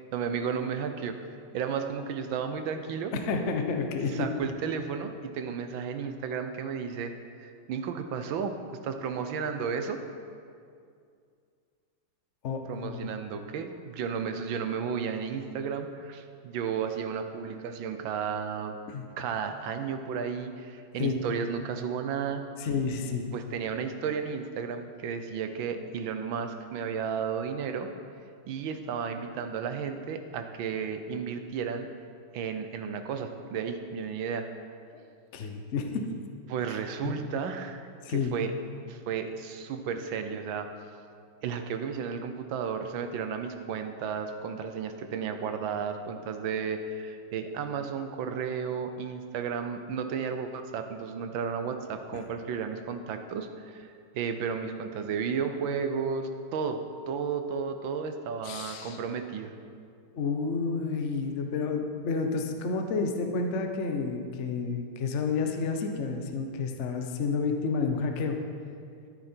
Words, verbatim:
No, mi amigo no me hackeó. Era más como que yo estaba muy tranquilo Ok. y saco el teléfono y tengo un mensaje en Instagram que me dice, Nico, ¿qué pasó? ¿Estás promocionando eso? Oh, oh. ¿Promocionando qué? Yo no me, yo no me movía en Instagram. Yo hacía una publicación cada, cada año por ahí. En Sí, historias nunca subo nada. sí, sí, sí. Pues tenía una historia en Instagram que decía que Elon Musk me había dado dinero y estaba invitando a la gente a que invirtieran en, en una cosa. De ahí, yo ni idea. ¿Qué? Pues resulta que Sí, fue, fue súper serio. O sea, el hackeo que me hicieron en el computador, se metieron a mis cuentas, contraseñas que tenía guardadas, cuentas de eh, Amazon, correo, Instagram. No tenía el WhatsApp, entonces no entraron a WhatsApp como para escribir a mis contactos, eh, pero mis cuentas de videojuegos, todo, todo, todo, todo estaba comprometido. uy, no, pero, pero entonces, ¿cómo te diste cuenta que, que, que eso había sido así, que había sido, que estabas siendo víctima de un hackeo?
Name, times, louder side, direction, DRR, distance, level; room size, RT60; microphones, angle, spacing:
voice 1, 0.1-1.2 1.5-3.1 4.1-7.1 7.4-8.6 8.8-10.0 12.7-18.8 19.2-22.4 23.3-27.9 28.5-31.9 32.3-34.5 36.5-38.5 38.9-40.7 41.4-53.9 54.1-59.5, right 6 dB, 70° right, 7 dB, 1.5 m, -33 dB
voice 2, 3.1-4.3 12.4-13.1 18.9-19.1 21.0-21.2 22.6-23.3 34.9-35.0 35.3-36.0 36.7-37.1 38.0-38.4 58.4-59.0 60.1-68.4, left 4 dB, 50° left, 4 dB, 0.9 m, -30 dB
13.5 x 10.0 x 4.5 m, 2.3 s
omnidirectional pair, 2.3 m